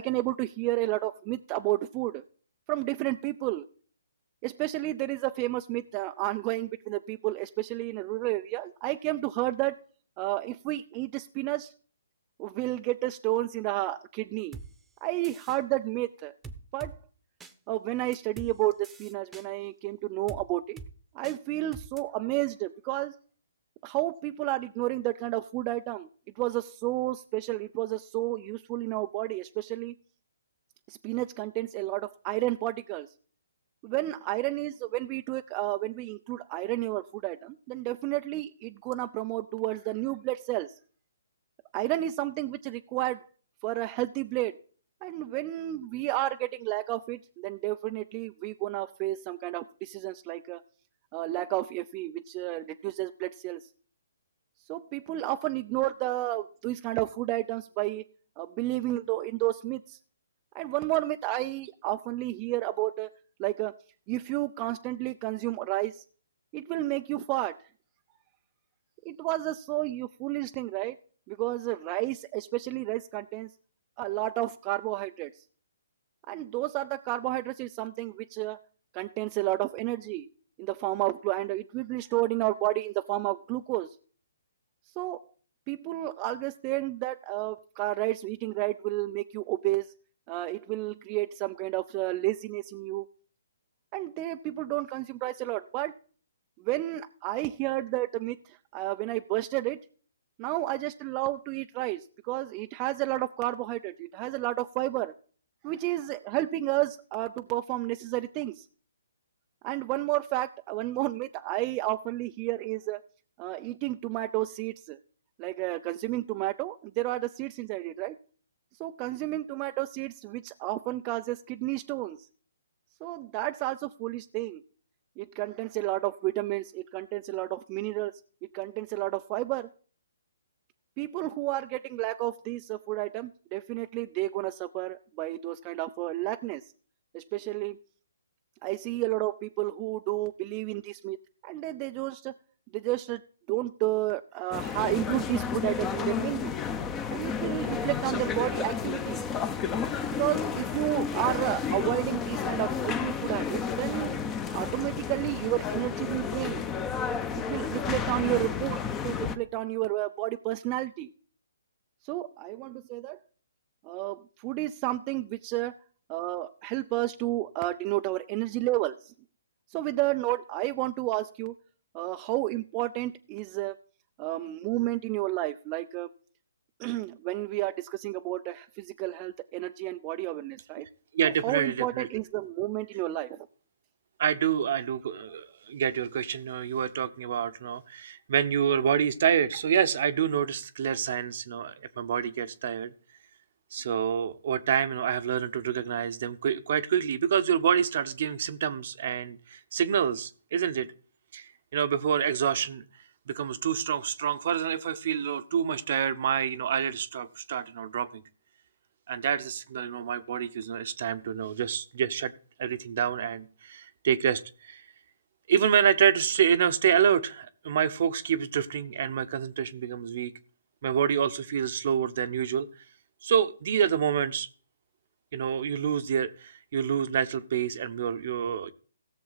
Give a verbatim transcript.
can able to hear a lot of myth about food from different people. Especially there is a famous myth uh, ongoing between the people, especially in a rural area. I came to heard that uh, if we eat spinach, we'll get a stones in the kidney. I heard that myth, but uh, when I study about the spinach, when I came to know about it, I feel so amazed because how people are ignoring that kind of food item. It was a so special, it was a so useful in our body. Especially spinach contains a lot of iron particles. When iron is when we do uh, when we include iron in our food item, then definitely it gonna promote towards the new blood cells. Iron is something which required for a healthy blood, and when we are getting lack of it, then definitely we gonna face some kind of decisions like uh, uh, lack of Fe, which uh, reduces blood cells. So people often ignore the these kind of food items by uh, believing tho- in those myths. And one more myth I oftenly hear about, uh, like uh, if you constantly consume rice, it will make you fat. It was a so you foolish thing, right? Because uh, rice, especially rice, contains a lot of carbohydrates, and those are the carbohydrates is something which uh, contains a lot of energy in the form of glu- and it will be stored in our body in the form of glucose. So people always think that uh, car rights eating right will make you obese. Uh, it will create some kind of uh, laziness in you, and they people don't consume rice a lot. But when I heard that myth, uh, when I busted it, now I just love to eat rice because it has a lot of carbohydrate. It has a lot of fiber, which is helping us uh, to perform necessary things. And one more fact, one more myth I oftenly hear is uh, uh, eating tomato seeds, like uh, consuming tomato. There are the seeds inside it, right? So consuming tomato seeds, which often causes kidney stones. So that's also foolish thing. It contains a lot of vitamins. It contains a lot of minerals. It contains a lot of fiber. People who are getting lack of these uh, food item, definitely they gonna suffer by those kind of uh, lackness. Especially I see a lot of people who do believe in this myth, and they, they just they just uh, don't uh, uh, ha- include these food items in their meal. It will reflect on their body activity. Because if you are uh, avoiding these kind of food items, then automatically your energy will drain. It will reflect on your mood. It will reflect on your uh, body personality. So I want to say that uh, food is something which uh, uh, help us to uh, denote our energy levels. So with that note, I want to ask you, uh, how important is uh, um, movement in your life? Like uh, when we are discussing about uh, physical health, energy, and body awareness, right? Yeah, So how definitely, important definitely. is the movement in your life? I do, I do uh, get your question. Uh, you were talking about, you know, when your body is tired. So yes, I do notice clear signs. You know, if my body gets tired. So over time, you know, I have learned to recognize them qui- quite quickly because your body starts giving symptoms and signals, isn't it? You know, before exhaustion becomes too strong. Strong. For example, if I feel, you know, too much tired, my, you know, eyelids start start you know dropping, and that's the signal, you know, my body gives, you know, it's time to, you know, just just shut everything down and take rest. Even when I try to stay, you know, stay alert, my focus keeps drifting and my concentration becomes weak. My body also feels slower than usual. So these are the moments, you know, you lose their you lose natural pace, and your your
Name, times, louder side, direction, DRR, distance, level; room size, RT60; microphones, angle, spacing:
voice 1, 0.0-2.2 2.7-3.6 4.4-9.8 10.2-11.7 12.4-14.6 15.0-16.3 16.7-17.0 17.7-20.8 21.1-23.2 23.8-26.1 26.4-29.9 30.9-33.1 33.8-40.8 41.7-43.3 43.6-44.6 45.0-50.6 51.1-53.6 54.7-58.0 58.4-60.0 60.5-63.1 63.4-63.7 64.1-66.0 66.5-67.6 69.0-71.0 71.3-73.5 74.0-75.4 76.3-78.6 78.9-80.3 80.6-84.0 85.0-85.2 85.7-89.9 90.3-93.0 93.9-95.9 96.6-99.8 100.4-105.1 105.6-108.7 109.6-113.0 113.4-115.0 115.4-118.2 118.8-122.3 123.0-124.6 125.2-128.1 128.5-129.7 131.0-136.6 137.1-137.8 138.6-141.2 141.4-142.4 142.7-143.2 143.5-146.5 147.1-149.3 150.1-154.2 154.5-156.7 157.3-161.1 162.0-163.2 163.8-165.8 166.1-169.1 169.7-171.5 171.9-173.7 174.2-176.1 176.8-180.9 181.2-183.5, right 17 dB, 25° right, 7 dB, 0.5 m, -31 dB
sound 1, 14.5-14.7 15.2-15.6 16.4-16.9 17.4-17.5 18.1-18.5 18.8-19.5 20.3-20.4 20.8-20.9 21.2-21.4 21.7-22.0, right 3 dB, 10° right, 1.0 m, -43 dB
sound 2, 144.5-159.4, left 6 dB, 15° left, 0.8 m, -31 dB
voice 2, 181.1-182.1 184.2-192.9 193.7-200.9 201.3-202.8 203.3-208.2 209.1-212.3 212.6-214.8 215.5-220.3 220.8-222.7 223.2-224.5 225.3-228.7, right 8 dB, 50° right, 13 dB, 0.8 m, -27 dB
16.5 x 6.9 x 4.1 m, 0.41 s
hypercardioid pair, 145°, 0 cm